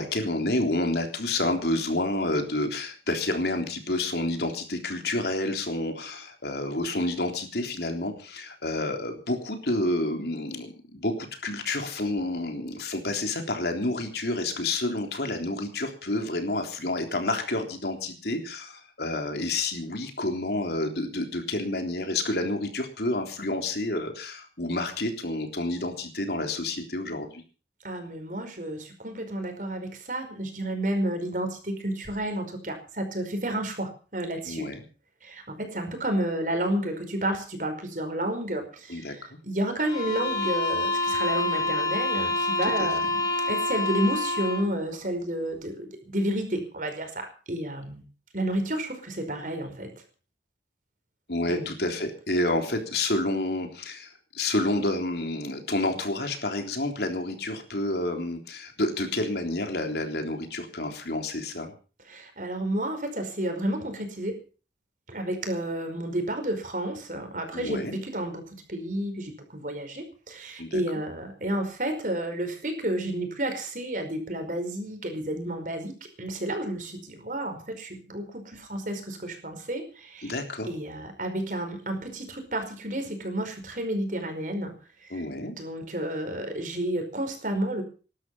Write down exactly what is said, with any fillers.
laquelle on est, où on a tous un besoin, heu, de d'affirmer un petit peu son identité culturelle, son, heu, son identité finalement. Heu, beaucoup de, mmh, beaucoup de cultures font font passer ça par la nourriture. Est-ce que selon toi, la nourriture peut vraiment influen être un marqueur d'identité? Heu et si oui, comment, heu, de de de quelle manière? Est-ce que la nourriture peut influencer, heu, ou marquer ton ton identité dans la société aujourd'hui? Ah mais moi je suis complètement d'accord avec ça. Je dirais même, heu, l'identité culturelle en tout cas. Ça te fait faire un choix, heu, là-dessus. Ouais, En fait, c'est un peu comme, heu, la langue que tu parles, si tu parles plusieurs langues, d'accord, il y aura quand même une langue, heu, ce qui sera la langue maternelle, qui tout à va, fait. hem, être celle de l'émotion, heu, celle de de des des vérités, on va dire ça et hem, la nourriture, je trouve que c'est pareil en fait. Ouais, tout à fait et en fait, selon selon de, mmh, ton entourage, par exemple, la nourriture peut, hem, de de quelle manière la la la nourriture peut influencer ça? Alors moi, en fait, ça s'est, heu, vraiment concrétisé avec, heu, mon départ de France. Après, j'ai Ouais, vécu dans beaucoup de pays, puis j'ai beaucoup voyagé et heu d'accord, et en fait, heu, le fait que je n'ai plus accès à des plats basiques, à des aliments basiques, c'est là où je me suis dit: «Waouh, en fait, je suis beaucoup plus française que ce que je pensais» d'accord, et heu, avec un un petit truc particulier, c'est que moi, je suis très méditerranéenne. ouais, Donc heu, j'ai constamment le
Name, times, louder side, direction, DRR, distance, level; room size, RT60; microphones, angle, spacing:
voice 1, 0.0-27.4 34.5-34.8 38.9-39.4 42.8-42.9 51.3-54.1 54.3-61.7 67.5-68.0 70.6-70.8 80.2-80.7 85.1-85.5, left 2 dB, 65° left, 4 dB, 3.6 m, -29 dB
voice 2, 27.8-34.7 35.2-43.2 43.5-48.0 48.3-49.9 51.5-51.7 62.1-64.4 65.1-68.4 68.7-80.3 80.7-84.7 85.0-87.8, right 1 dB, 45° right, 6 dB, 5.1 m, -31 dB
sound 1, 39.8-44.8, left 2 dB, 25° left, 5.0 m, -27 dB
18.5 x 12.5 x 5.6 m, 0.37 s
head